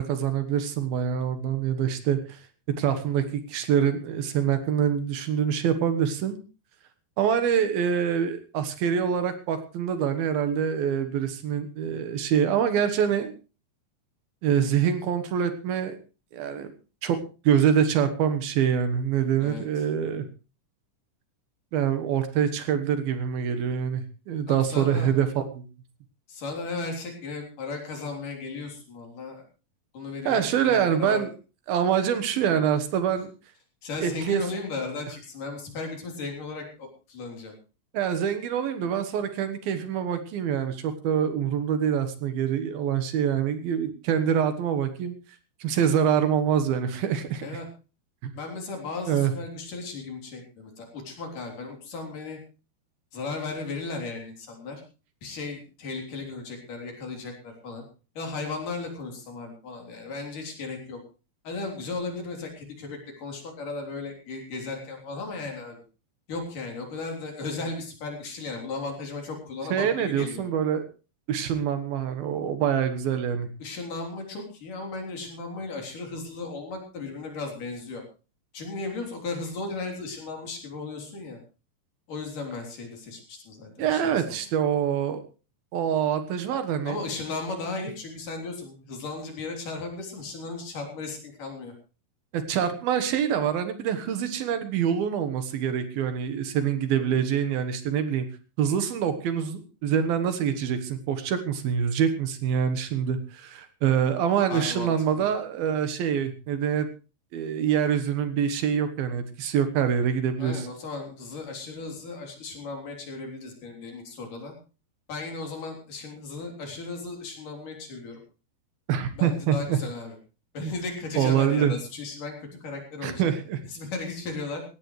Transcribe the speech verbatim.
kazanabilirsin bayağı oradan ya da işte etrafındaki kişilerin e, senin hakkında ne düşündüğünü şey yapabilirsin. Ama hani e, askeri olarak baktığında da hani herhalde e, birisinin e, şeyi ama gerçi hani e, zihin kontrol etme yani çok göze de çarpan bir şey yani ne denir Evet. e, yani ortaya çıkabilir gibime geliyor yani. E, Daha Abi sonra sana hedef al. sana ne versek yine para kazanmaya geliyorsun valla. Bunu Yani veriyorum, şöyle bunu yani veriyorum ben abi. amacım şu yani aslında ben Sen zengin etliye olayım da aradan çıksın. Ben bu süper gücümü zengin olarak o- kullanacağım. yani zengin olayım da ben sonra kendi keyfime bakayım yani çok da umurumda değil aslında geri olan şey yani kendi rahatıma bakayım kimseye zararım olmaz benim. Evet. Ben mesela bazı Evet. süper güçler hiç ilgimi çekmiyor. Mesela uçmak abi. Ben uçsam beni zarar ver verirler yani insanlar. Bir şey tehlikeli görecekler, yakalayacaklar falan. Ya da hayvanlarla konuşsam abi falan yani. Bence hiç gerek yok. Hani abi güzel olabilir mesela kedi köpekle konuşmak arada böyle ge- gezerken falan ama yani abi. Yok yani o kadar da özel bir süper güç değil yani. Bunu avantajıma çok Şeye kullanamam ne gibi diyorsun geliyor. böyle ışınlanma hani o, o bayağı güzel yani. Işınlanma çok iyi ama bence ışınlanmayla aşırı hızlı olmak da birbirine biraz benziyor. Çünkü niye biliyor musun? O kadar hızlı olunca neredeyse ışınlanmış gibi oluyorsun ya. O yüzden ben şeyi de seçmiştim zaten Yani ışın evet hızını. işte o o avantaj var da Ama hani ışınlanma daha iyi çünkü sen diyorsun hızlanınca bir yere çarpabilirsin, ışınlanınca çarpma riskin kalmıyor. e, çarpma şeyi de var hani bir de hız için hani bir yolun olması gerekiyor hani senin gidebileceğin yani işte ne bileyim hızlısın da okyanus üzerinden nasıl geçeceksin koşacak mısın yüzecek misin yani şimdi. Ee, ama hani Aynı mantıklı. ışınlanmada e, şey neden e, yeryüzünün bir şeyi yok yani etkisi yok her yere Aynen o gidebiliyorsun. zaman hızı aşırı hızlı aşırı ışınlanmaya çevirebiliriz benim, benim ilk soruda da. Ben yine o zaman ışın, hızını aşırı hızlı ışınlanmaya çeviriyorum. Bence daha güzel abi. Ben direkt kaçacağım her yerden. Olabilir. Suçu işi ben kötü karakter olacağım. Süper güç veriyorlar.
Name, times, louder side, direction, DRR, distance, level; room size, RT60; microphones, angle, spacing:
voice 1, 0.0-2.4 2.8-6.4 7.2-13.3 14.4-16.0 16.3-16.7 17.0-17.2 17.4-20.3 21.7-25.6 30.3-31.3 31.7-33.3 34.0-34.4 37.9-45.1 45.6-47.6 48.2-48.4 49.1-49.3 69.7-70.8 71.3-73.5 83.8-85.2 85.7-87.0 92.3-98.3 98.6-106.9 107.3-110.7 118.9-119.8 120.6-120.7 121.2-121.7 123.0-123.6, right 8 dB, 70° right, 10 dB, 3.0 m, -25 dB
voice 2, 24.5-25.1 26.3-29.4 29.9-31.2 33.8-37.5 47.4-47.7 48.3-52.4 53.1-54.8 55.2-57.8 58.1-61.0 61.4-65.8 66.3-70.5 73.6-78.0 78.5-81.4 82.1-84.4 86.8-91.7 104.5-104.9 105.1-105.3 110.4-114.5 115.1-118.2 119.1-120.1 120.5-123.3 123.7-124.6, left 3 dB, 55° left, 2 dB, 5.0 m, -36 dB
18.5 x 16.0 x 3.2 m, 0.33 s
omnidirectional pair, 4.6 m